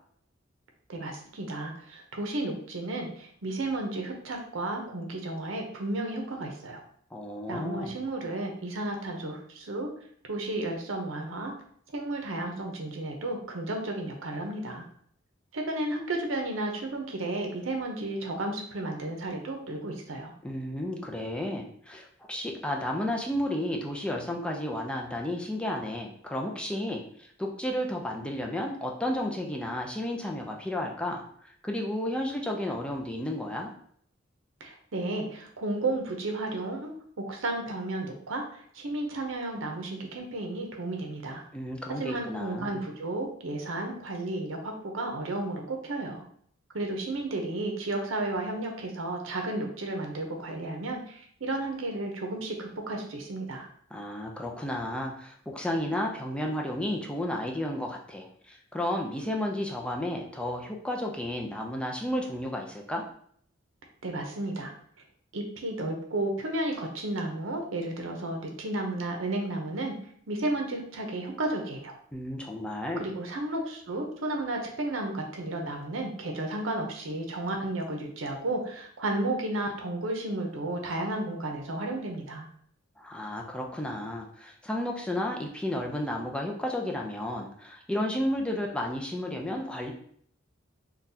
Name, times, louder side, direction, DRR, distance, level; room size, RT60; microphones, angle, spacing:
voice 1, 0.9-6.8 7.5-9.9 10.3-11.5 11.9-14.8 15.5-20.3 34.6-36.9 37.2-41.4 42.0-46.2 46.7-53.7 64.0-64.7 65.3-70.0 70.3-71.9 73.0-82.5, right 2 dB, 80° right, 3 dB, 0.7 m, -33 dB
voice 2, 7.1-8.0 20.4-31.2 31.6-33.7 41.5-42.8 53.9-63.0 72.1-73.1 83.0-89.9, left 1 dB, 5° left, 1 dB, 0.4 m, -32 dB
3.8 x 2.3 x 2.7 m, 0.63 s
head